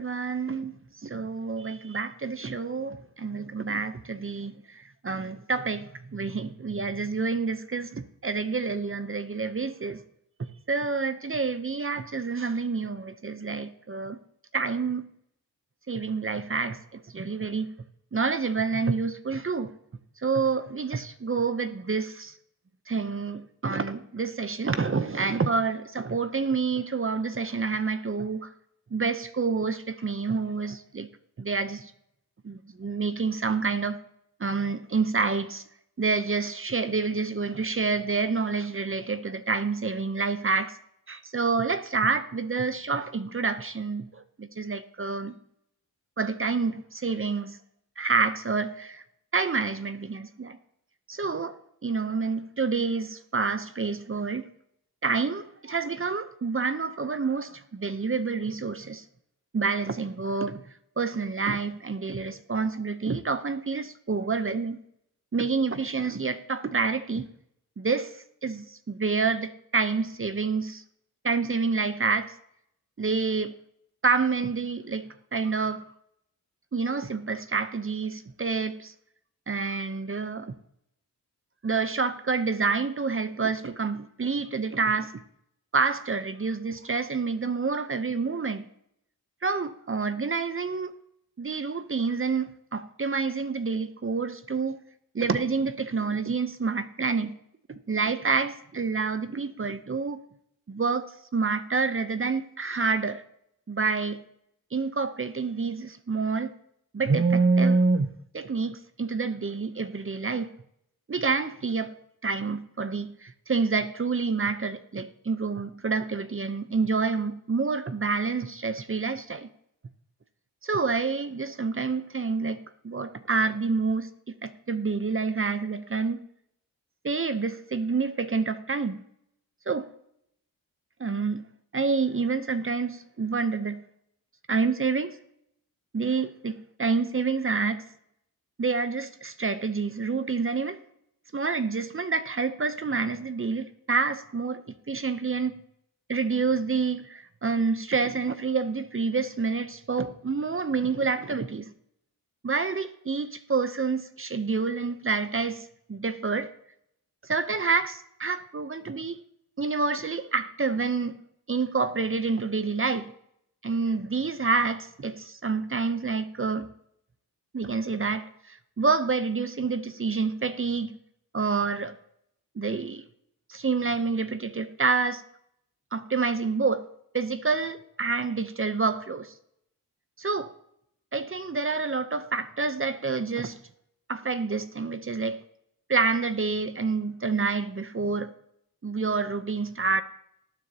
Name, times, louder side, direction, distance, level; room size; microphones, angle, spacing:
voice 1, 0.0-10.0 10.7-14.2 14.5-15.0 15.9-17.7 18.1-19.7 20.2-22.4 22.9-28.5 28.9-31.1 31.4-31.9 32.4-34.0 34.4-35.6 36.0-40.8 41.1-45.3 46.2-47.6 48.0-49.0 49.3-50.6 51.1-54.5 55.0-59.0 59.5-60.6 61.0-64.8 65.3-67.3 67.8-70.8 71.2-72.3 73.0-73.6 74.0-75.9 76.7-78.9 79.5-80.5 81.6-85.1 85.7-88.7 89.4-90.9 91.4-94.8 95.1-97.4 97.7-100.2 100.7-103.2 103.7-104.2 104.7-106.5 106.9-108.1 108.3-110.5 111.1-111.9 112.2-119.5 120.6-122.6 122.8-124.1 124.4-126.2 127.0-129.0 129.7-129.9 131.0-131.4 131.7-133.8 134.5-135.2 135.9-137.8 138.6-140.8 141.3-145.6 146.1-151.7 152.4-156.5 157.2-159.2 159.6-161.1 161.5-163.1 163.6-166.7 167.5-171.0 171.3-171.9 172.6-173.0 173.5-175.2 175.9-176.9 177.1-179.3 180.2-180.5 181.1-183.6 184.1-185.4 185.9-188.3 188.8-190.0, right 4 dB, 35° right, 0.7 m, -28 dB
19.0 x 9.6 x 2.8 m
cardioid pair, 65°, 38 cm